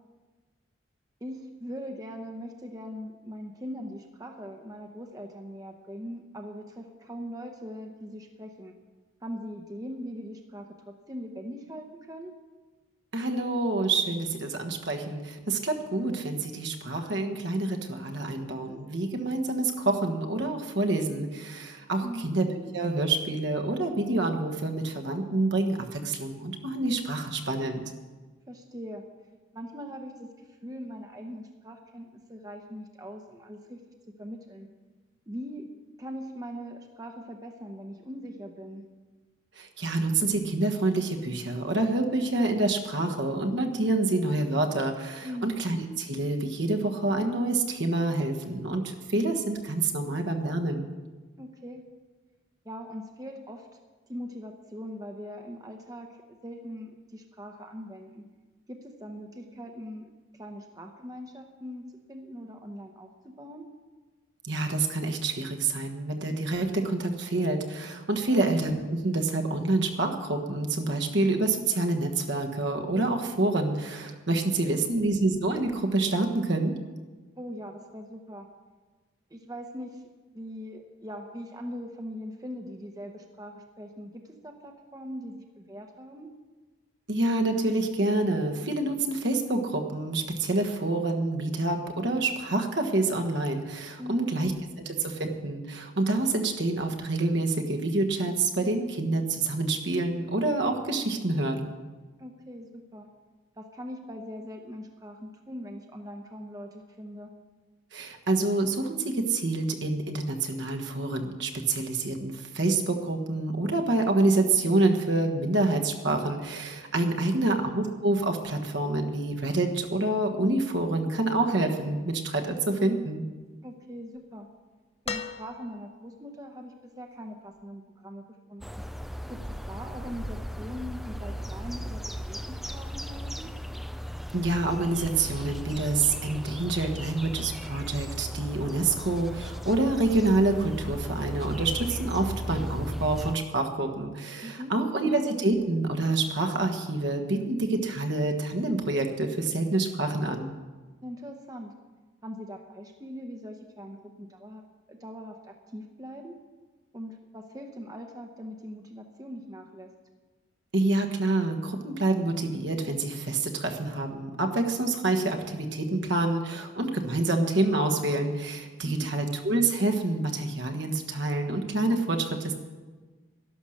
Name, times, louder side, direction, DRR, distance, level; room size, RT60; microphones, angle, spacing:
voice 1, 1.2-8.7 9.2-12.3 22.0-22.3 28.5-29.0 29.5-33.8 34.2-34.7 35.3-35.6 36.0-38.8 45.2-45.5 51.4-51.8 52.6-53.7 54.1-58.2 58.7-63.1 63.4-63.7 68.2-68.4 74.7-74.9 77.4-78.5 79.3-80.0 80.3-86.3 94.0-94.3 102.2-103.1 103.6-107.3 117.3-117.6 123.6-124.5 125.0-128.8 129.3-132.0 132.3-133.6 144.4-144.7 151.0-151.7 152.2-154.6 154.9-156.4 156.9-159.9 168.8-169.1, equal, 20° right, 3 dB, 0.9 m, -41 dB
voice 2, 13.1-22.5 22.7-27.8 39.6-50.9 64.4-76.8 87.1-94.5 94.8-101.7 107.9-123.2 134.3-150.5 160.7-172.5, right 2 dB, 60° right, 3 dB, 1.4 m, -27 dB
sound 1, 125.0-126.1 127.6-127.7, left 6 dB, 30° left, 0.8 m, -37 dB
sound 2, 128.6-143.4, equal, ahead, 0.3 m, -36 dB
12.0 x 11.5 x 6.5 m, 1.3 s
head